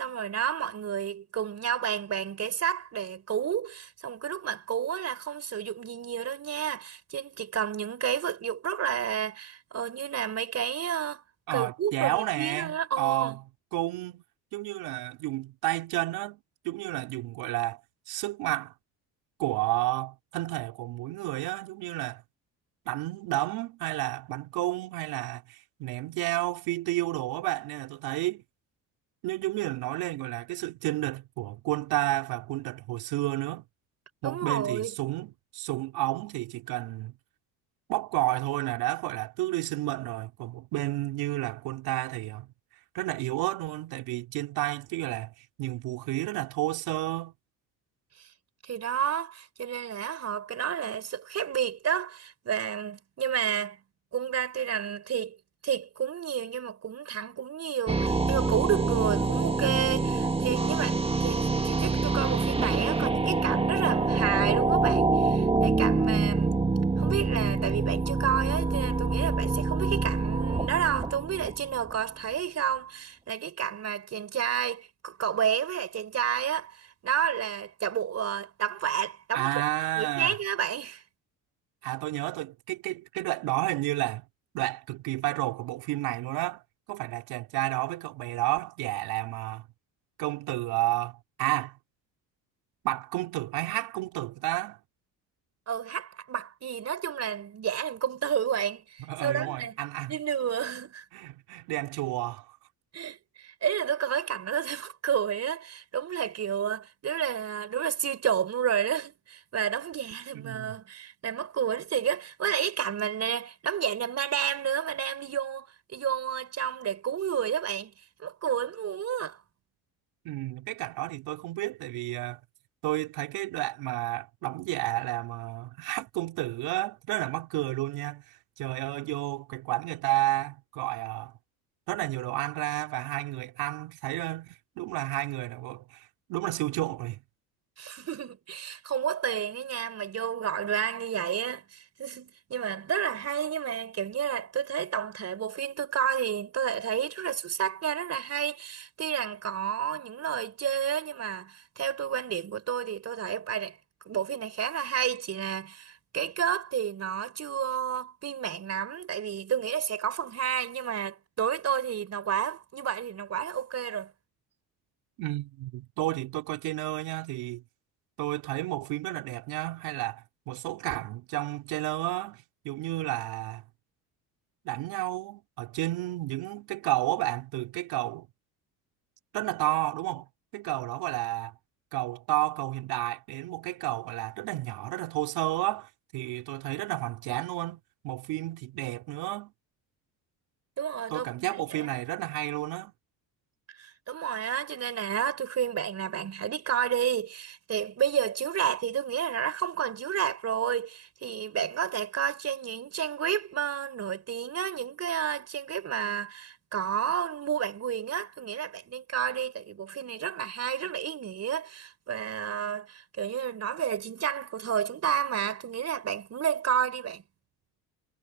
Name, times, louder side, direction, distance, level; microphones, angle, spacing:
voice 1, 0.0-11.2 11.5-13.4 34.2-34.9 48.2-48.3 48.6-53.8 54.1-55.4 55.6-66.6 67.0-79.6 80.0-81.0 95.7-99.8 100.1-101.0 102.9-117.9 118.2-119.4 137.8-153.8 154.1-164.1 190.8-191.3 191.6-191.9 193.7-217.2, right 9 dB, 45° right, 5.7 m, -30 dB
voice 2, 11.5-13.4 13.7-14.2 14.5-17.8 18.1-18.7 19.4-22.2 22.9-28.4 29.2-33.6 34.2-37.1 37.9-42.5 42.9-47.3 79.3-80.4 81.8-84.2 84.5-86.6 86.9-89.7 90.2-91.8 92.8-94.8 99.0-100.2 101.1-102.5 110.3-110.8 120.2-122.4 122.8-131.3 131.9-137.2 165.2-167.6 168.2-173.6 174.6-178.3 179.3-180.3 180.5-181.5 181.9-189.5 191.1-192.9, right 17 dB, 75° right, 4.3 m, -31 dB
sound 1, 57.9-72.0, right 3 dB, 15° right, 1.5 m, -26 dB
cardioid pair, 115°, 38 cm